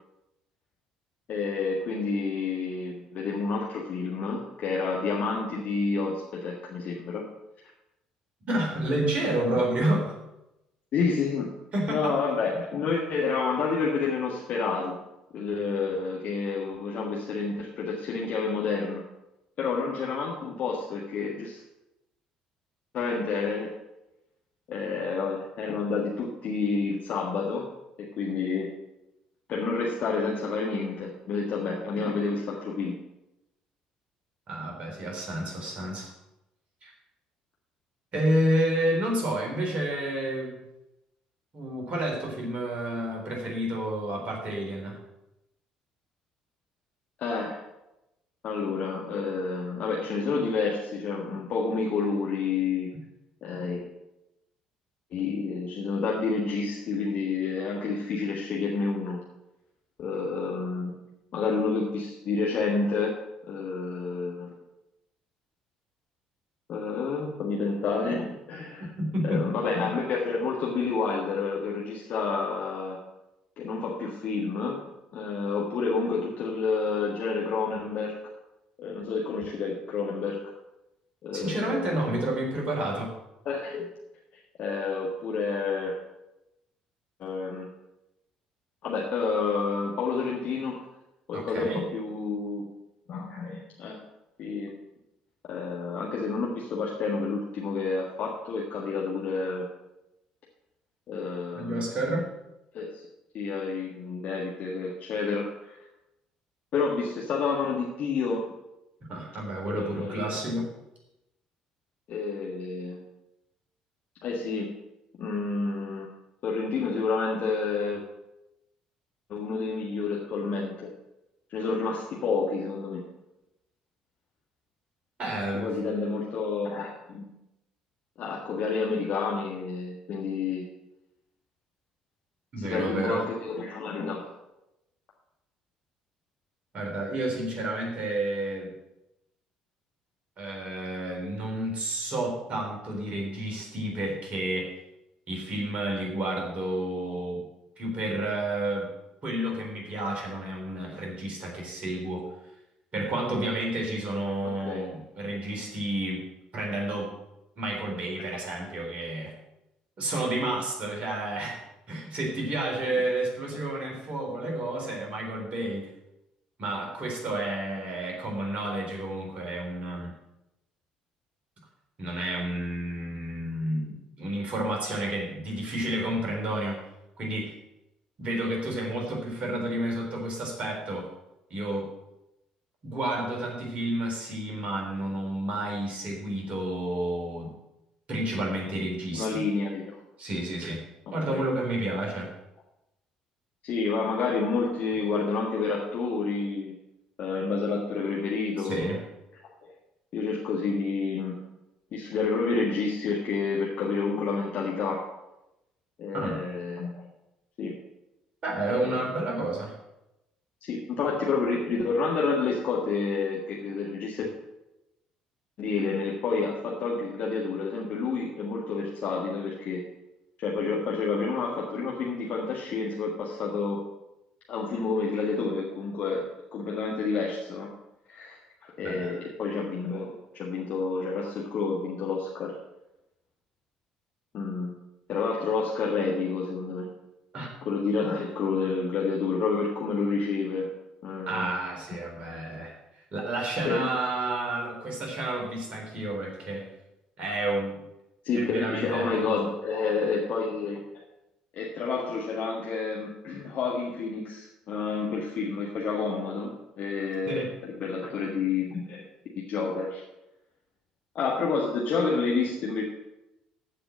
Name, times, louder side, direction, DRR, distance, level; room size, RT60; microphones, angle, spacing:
voice 1, 1.3-7.2 10.9-11.5 11.9-15.0 15.3-19.0 19.6-21.6 22.9-23.7 24.7-27.6 28.2-28.7 29.5-32.9 47.2-47.6 48.4-52.9 53.4-53.8 55.1-59.2 60.0-60.9 61.3-63.1 63.5-64.5 66.7-68.9 69.2-73.0 73.6-74.8 75.1-78.2 78.8-80.4 81.2-82.2 83.4-83.9 84.6-85.9 87.2-87.7 88.8-90.8 91.3-92.7 93.1-94.0 94.4-94.7 95.5-99.7 101.1-101.9 102.7-103.0 103.3-105.8 106.7-108.4 109.7-110.4 112.1-113.0 114.2-114.7 115.2-116.1 116.4-118.0 119.3-120.9 121.5-123.0 125.5-127.3 128.2-130.6 132.6-134.2 154.6-154.8 162.9-163.0 189.1-190.0 191.3-191.4 193.6-196.7 197.2-199.0 199.6-199.7 200.1-201.4 201.9-205.1 206.0-207.0 207.6-207.8 208.7-208.9 210.6-214.3 215.6-219.8 220.4-223.8 224.5-226.2 226.5-227.7 228.1-232.6 234.3-234.7 235.1-236.9 237.6-240.7 241.0-241.5 243.6-244.1 248.2-250.8 251.5-256.5 256.8-259.0 259.5-260.0 261.1-262.8, left 4 dB, 50° left, -3 dB, 1.7 m, -29 dB
voice 2, 8.5-10.2 11.7-12.2 34.5-36.1 36.8-36.9 38.1-40.6 41.5-45.0 69.0-69.4 81.3-83.1 91.3-91.8 101.6-102.2 109.1-110.7 125.2-125.7 132.5-133.2 136.7-138.7 140.4-144.7 145.3-147.4 147.8-148.9 149.2-152.3 152.9-156.2 156.5-157.1 157.6-159.3 160.0-161.6 161.9-165.9 166.6-170.1 172.0-176.8 177.2-177.5 178.2-181.1 181.5-181.9 182.8-187.5 188.1-189.4 190.2-190.8 191.1-192.3 198.6-199.0 206.1-206.4 208.4-209.7 228.8-229.2 237.3-237.5 241.3-242.7 243.1-246.7 247.2-247.8 248.3-249.1 257.2-257.5, right 1 dB, 40° right, 0 dB, 4.0 m, -30 dB
14.5 x 4.9 x 7.6 m, 0.91 s
figure-of-eight pair, 50°, 4 cm